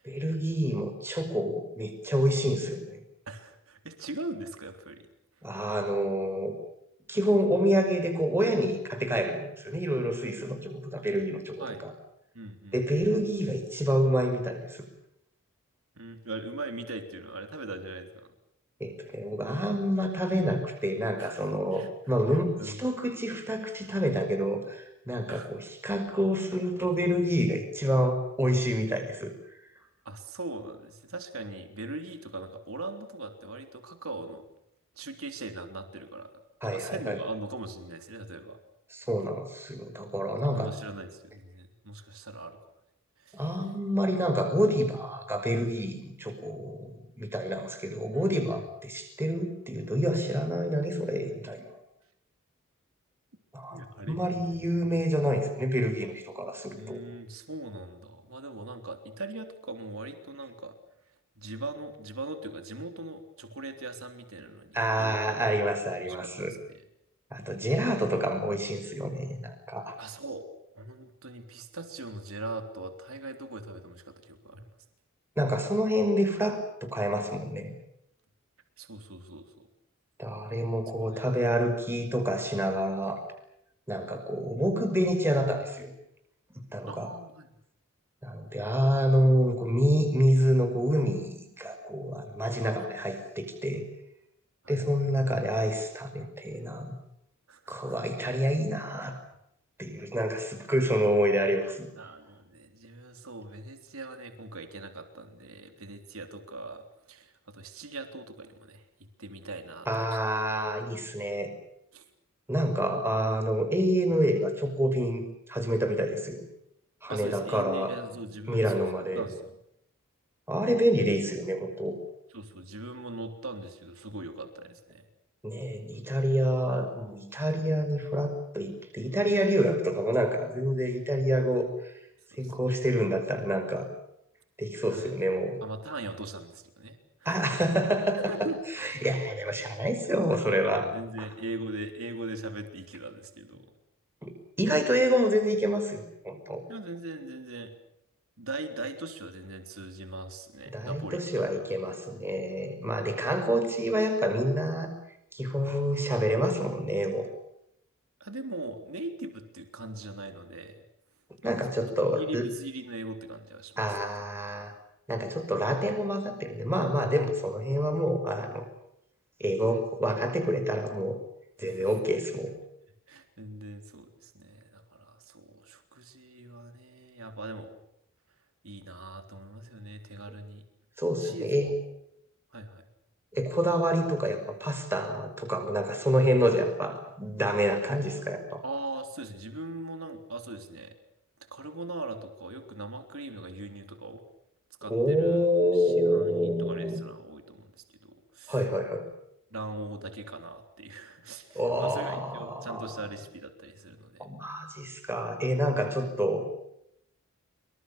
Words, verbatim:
ベルギーもチョコめっちゃ美味しいんですよね。え、違うんですか、やっぱり。あの、基本お土産でこう親に買って帰るんですよね。いろいろスイスのチョコとかベルギーのチョコはい。とか。うんうで、ん。ベルギーが一番うまいみたいです。うん、あれうまいみたいっていうのは、あれ食べたんじゃないですか。えっとね、僕あんま食べなくて、なんかその、まあ、うんうん。一口二口食べたけど、なんかこう比較をするとベルギーが一番美味しいみたいです。あ、そうなんですね。確かに、ベルギーとかなんかオランダとかって割とカカオの中継地点になってるから、なんかはいはそういうのがあるいはい。のかもしれないですね、例えば。そうなんですよ。だからなんか、あんま知らないですけどね。もしかしたらあるかも。あんまりなんかゴディバがベルギーチョコみたいなんですけど、ゴディバって知ってるって言うと、いや知らないなね、それ、みたいな。ああれ、んまり有名じゃないですよね、ベルギーの人からすうると。ーん、そうなんだ。まあでもなんか、イタリアとかも割となんか、地場の、地場のっていうか地元のチョコレート屋さんみたいなのにいろいろああ、あります、あります。力入れてて。あと、ジェラートとかも美味しいんですよね、なんあ、か。そう。本当にピスタチオのジェラートは大概どこで食べても美味しかった記憶がありますね。なんかその辺でフラッと買えますもんね。そうそうそうそう。誰もこう食べそこで、歩きとかしながら、なんかこう、僕ベネチアだったんですよ。行ったのあが。あ、はい。なので、あの、こうみ水のこう海がこう、あの街中まで入ってきて、で、はい。その中でアイス食べて、なんか、うわ、イタリアいいなっていう、なんかすっごいその思い出あります。あのね、自分そう、ベネチアはね、今回行けなかったんで、ベネチアとか、あとシチリア島とかにもね、行ってみたいなとはちょっと思ってあー、いいっます。すね。なんか、あの、エーエヌエー が直行便始めたみたいですよ。あ、そうです。羽田か エーエヌエー、あそう、自らミラ分そう乗ったんですノまで。よ。あれ便利でいいっすよね、ほんと。そうそう、自分も乗ったんですけど、すごい良かったですね。ねえ、イタリア、イタリアにフラッと行って、イタリア留学とかもなんか全然イタリア語そうそう。専攻してるんだったらなんかできそうっすよね、もあ、まあ、う。単位落としたんですけどね。あいやいや、でもしゃあないっすよ、もうそれいや、全は。然英語で、英語で喋っていけたんですけど、意外と英語も全然いけますよ、ほんいや、と。全然、全然、大、大都市は全然通じますね。ナ大都市ポリとか。はいけますね。まあで、観光地はやっぱみんな基本喋れますもんね、もあ、でも、ネイティブっていう感じじゃないので、う。なんかちょっギリギと、リぶつ切りの英語って感じはします。あー、なんかちょっとラテンも混ざってるんで、まあまあ、でもその辺はもう、あの、英語分かってくれたらもう全然 OK ですもん。全然そうですね。だから、そう、食事はね、やっぱでも、いいなぁと思いますよね。手軽に。そうっすね。チーズも。え、はいはい。えこだわりとかやっぱパスタとかもなんかその辺のじゃやっぱダメな感じですか、やっぱ。ああ、そうですね。自分もなんか、あ、そうですね。カルボナーラとか、よく生クリームとか牛乳とかを使おってる市販品とかレストラン多いと思うんですけど、ー。はいはいはい。卵黄だけかなっていう。まあ、それが一応ちゃんとしたレシピだったりするので。マジっすか。え、なんかちょっと、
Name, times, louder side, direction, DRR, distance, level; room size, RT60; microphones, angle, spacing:
voice 1, 0.0-3.0 5.4-6.5 7.1-11.9 12.7-14.8 18.8-29.3 36.6-37.2 38.9-40.7 43.3-51.7 53.5-53.8 54.1-57.0 64.7-66.5 67.3-70.0 75.4-77.7 80.2-83.2 83.9-85.9 86.7-87.1 88.2-93.8 94.7-97.0 97.7-99.2 99.8-101.9 109.9-111.5 112.5-115.2 115.5-116.4 117.0-117.9 118.5-119.2 120.5-122.0 125.4-131.9 132.4-133.9 134.6-135.6 137.3-138.2 138.7-140.9 144.2-144.3 144.6-146.6 150.7-154.9 155.3-157.3 161.4-162.5 163.8-164.7 165.1-168.7 169.4-171.2 171.6-172.5 181.0-181.7 183.3-188.6 194.9-197.0 198.5-199.0 201.6-202.9 204.2-206.4, equal, 10° right, 6 dB, 5.5 m, -28 dB
voice 2, 3.3-5.1 11.6-11.9 12.3-12.8 16.0-18.3 21.2-21.9 22.3-22.8 25.3-25.5 30.1-34.4 35.0-36.3 36.6-38.6 40.5-42.7 43.2-43.4 48.1-48.3 53.7-54.2 56.8-60.7 61.4-65.4 66.0-66.8 70.0-74.7 78.8-79.7 81.1-81.3 86.9-87.5 92.8-92.9 94.6-94.8 97.5-98.0 102.0-108.9 109.2-109.9 111.9-112.1 117.1-119.6 122.3-125.1 132.3-132.6 134.9-135.1 135.6-137.5 138.2-138.9 140.4-143.7 146.7-147.7 148.4-151.2 151.5-151.6 158.2-160.8 161.4-161.7 162.1-163.9 169.6-169.8 171.6-171.9 173.1-177.7 178.6-180.6 181.2-181.8 182.5-182.9 188.6-190.9 191.5-194.2 194.8-195.4 195.7-197.7 198.0-198.6 199.5-204.3, right 2 dB, 85° right, 7 dB, 3.6 m, -40 dB
27.0 x 24.5 x 7.1 m, 0.76 s
head